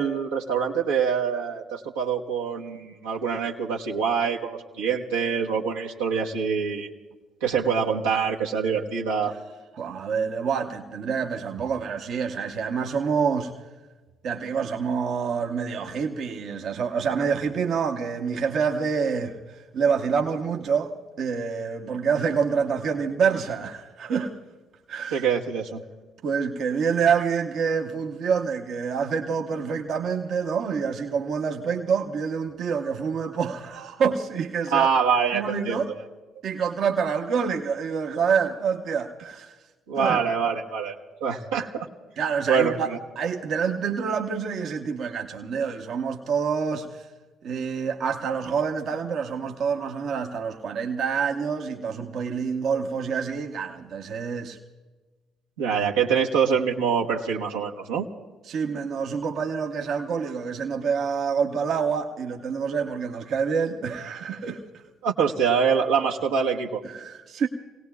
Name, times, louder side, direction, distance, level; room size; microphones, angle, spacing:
voice 1, 0.0-6.9 7.4-9.3 25.1-25.8 34.7-35.9 39.9-41.9 42.5-43.0 55.6-58.1 65.0-66.8, right 6 dB, 80° right, 1.0 m, -25 dB
voice 2, 9.8-13.5 14.2-24.3 24.9-25.3 26.2-34.9 35.3-35.9 36.4-39.5 40.0-40.2 42.2-47.1 47.4-54.6 58.5-64.6 66.8-67.5, right 6 dB, 55° right, 0.9 m, -27 dB
29.5 x 18.0 x 2.4 m
figure-of-eight pair, 50°, 0 cm